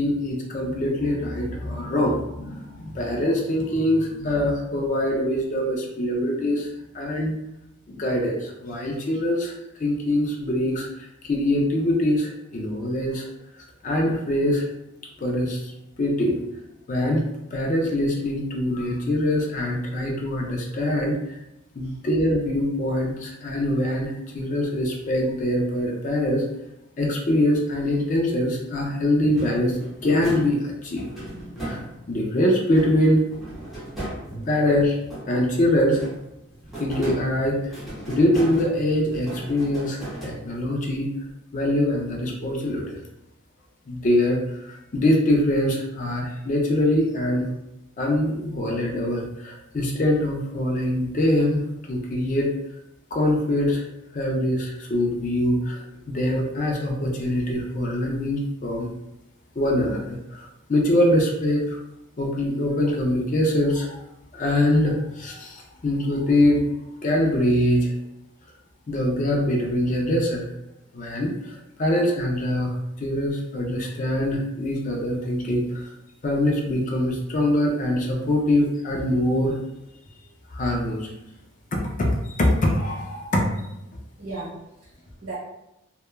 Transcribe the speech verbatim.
is completely right or wrong. Parents' thinking uh, provide wisdom, responsibilities, and guidance, while children's thinking brings creativity, innovation, and fresh perspective. When parents listening to their children and try to understand their viewpoints, and when children respect their pa- parents' experience and intentions, a healthy balance can be achieved. Difference between parents and children thinking arise due to the age, experience, technology, value, and the responsibility. There, these differences are naturally and unavoidable. Instead of following them to create conflicts, families should view them as opportunities for learning from one another. Mutual respect, open, open communications, and empathy can bridge the gap between generations. When parents and the children understand each other thinking, families become stronger and supportive and more harmonious. Yeah, that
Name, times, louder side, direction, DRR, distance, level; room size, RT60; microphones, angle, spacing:
voice 1, 0.0-6.7 6.9-7.3 7.9-13.3 13.8-14.6 15.2-15.7 16.0-16.5 16.9-17.2 17.5-21.2 21.8-26.4 27.0-31.1 31.6-31.8 32.1-33.2 34.5-35.0 35.3-36.0 36.8-37.6 38.1-41.1 41.5-43.0 43.9-47.5 48.0-51.6 51.9-52.5 53.1-53.8 54.1-58.9 59.6-61.8 62.2-64.0 64.3-66.6 67.0-67.9 68.9-70.5 70.9-75.9 76.2-79.6 80.5-81.1 81.7-83.5, left 1 dB, 35° left, -1 dB, 0.4 m, -23 dB
sound 1, 29.2-32.2 32.7-35.5 35.9-40.8, right 1 dB, ahead, 0.8 m, -37 dB
voice 2, 84.2-85.3, right 3 dB, 65° right, -7 dB, 1.0 m, -38 dB
3.0 x 2.2 x 2.2 m, 0.89 s
head